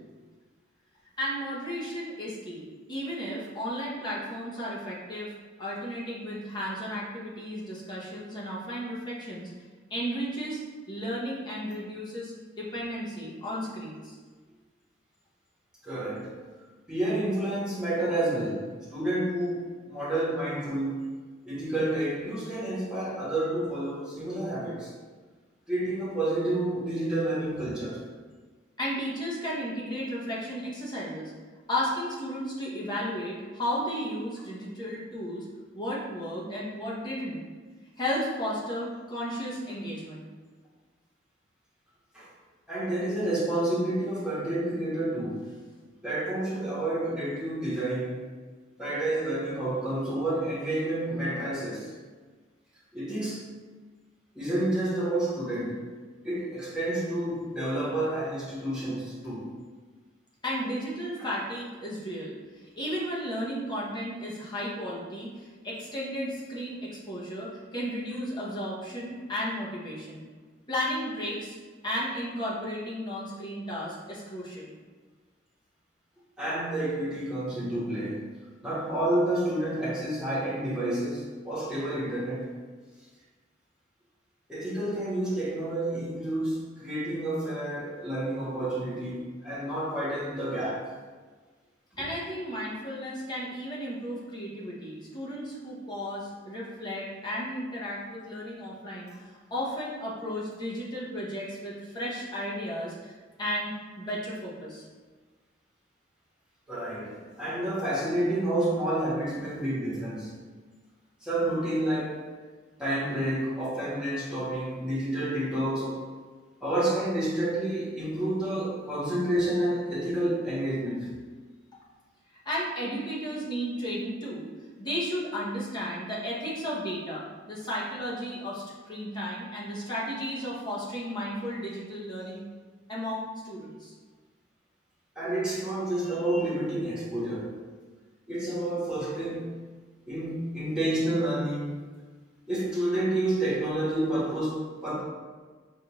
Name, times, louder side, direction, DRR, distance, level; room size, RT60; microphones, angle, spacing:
voice 1, 1.2-5.3 5.6-9.5 9.9-10.6 10.9-14.2 28.8-31.3 31.7-35.5 35.7-37.4 38.0-40.3 60.4-62.3 62.8-70.2 70.7-71.6 71.8-74.7 92.0-99.1 99.5-103.1 103.4-104.8 122.4-124.4 124.8-132.5 132.9-133.9, equal, 25° left, -6 dB, 1.0 m, -34 dB
voice 2, 15.8-16.3 16.9-21.1 21.4-24.9 25.7-28.0 42.1-42.3 42.7-45.5 46.0-48.2 48.8-51.9 52.9-53.5 54.3-55.9 56.2-59.5 61.2-61.3 76.4-78.2 78.6-82.5 84.5-90.9 91.9-92.0 99.1-99.2 106.7-110.4 111.2-112.2 112.8-116.0 116.6-121.1 135.1-137.6 138.3-139.6 140.1-141.8 142.5-145.0, right 1 dB, 5° right, -9 dB, 1.3 m, -29 dB
5.2 x 2.6 x 3.0 m, 1.4 s
head